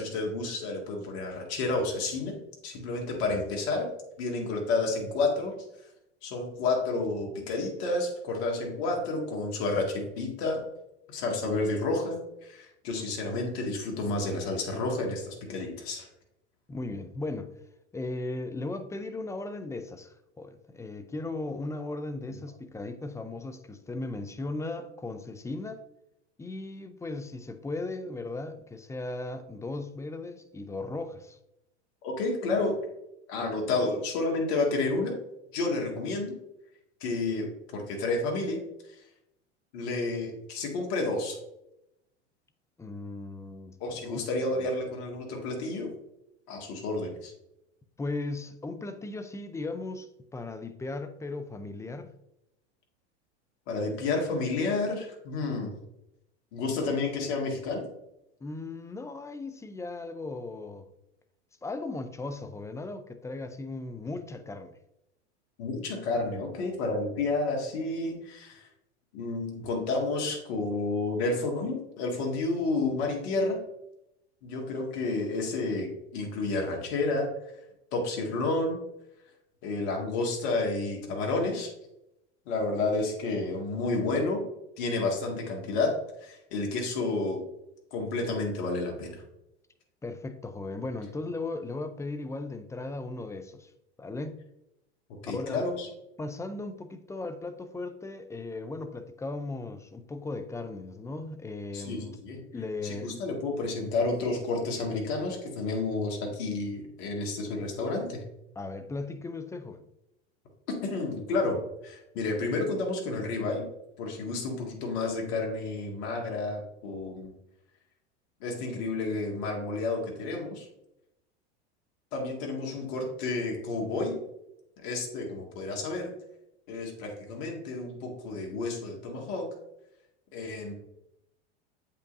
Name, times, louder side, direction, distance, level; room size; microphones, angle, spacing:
voice 1, 0.0-2.4 2.6-3.9 4.2-5.6 6.2-10.6 11.1-16.1 32.0-32.7 33.3-35.2 35.5-36.3 37.0-37.5 37.7-38.6 39.7-41.4 43.8-45.9 46.5-47.3 53.7-55.7 56.5-57.8 65.6-68.7 69.1-73.6 74.4-77.3 77.9-78.8 79.6-81.7 82.5-84.4 84.8-87.4 87.9-89.2 95.2-95.9 101.7-102.4 102.8-108.2 110.8-113.6 114.0-117.3 118.4-120.7 122.1-124.2 124.8-126.1 126.7-129.5 130.3-130.7, left 3 dB, 65° left, 2.0 m, -30 dB
voice 2, 16.7-17.5 17.9-25.8 26.4-31.4 42.8-43.8 44.0-44.2 48.0-52.1 58.4-60.9 61.6-64.7 90.0-93.7 94.0-94.4 95.3-95.7 96.2-102.2 102.5-103.2 108.6-109.8, left 2 dB, 10° left, 0.4 m, -37 dB
8.1 x 5.5 x 2.6 m
hypercardioid pair, 105°, 35 cm